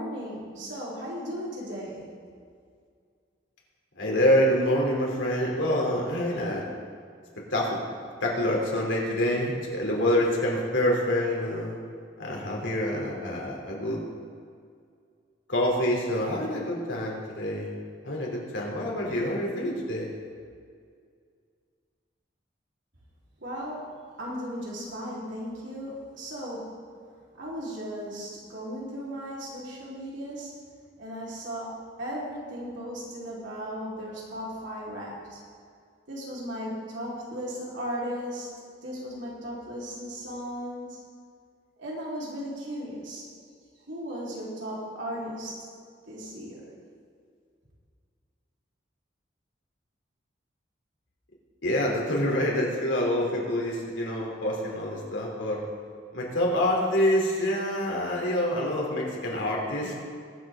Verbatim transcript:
Morning. So, how you doing today? Hey there, good morning, my friend. Well, I had a spectacular, spectacular Sunday today. It's, the weather is kind of perfect. You know, I have here a, a, a good coffee, so having a good time today. Having a good time. What about you? How are you feeling today? Well, I'm doing just fine, thank you. So, I was just going through my social medias and I saw everything posting about their Spotify Wrapped. This was my top listen artist, this was my top listen songs, and I was really curious. Who was your top artist this year? Yeah, totally right. I feel a lot of people is, you know, posting all this stuff. But my top artists, yeah, you know, a lot of Mexican artists.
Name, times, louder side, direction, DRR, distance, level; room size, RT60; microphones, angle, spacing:
voice 1, 0.0-2.2 23.4-23.9 24.2-26.8 27.4-30.5 31.0-35.4 36.1-38.5 38.8-41.0 41.8-43.2 43.9-45.5 46.1-46.7, equal, 75° right, -6 dB, 3.9 m, -36 dB
voice 2, 4.0-6.7 7.5-7.8 8.2-11.8 12.2-14.0 15.5-17.7 18.0-20.1 51.6-55.6 56.1-59.9, left 1 dB, 75° left, -3 dB, 3.3 m, -26 dB
22.5 x 7.9 x 3.7 m, 2.2 s
head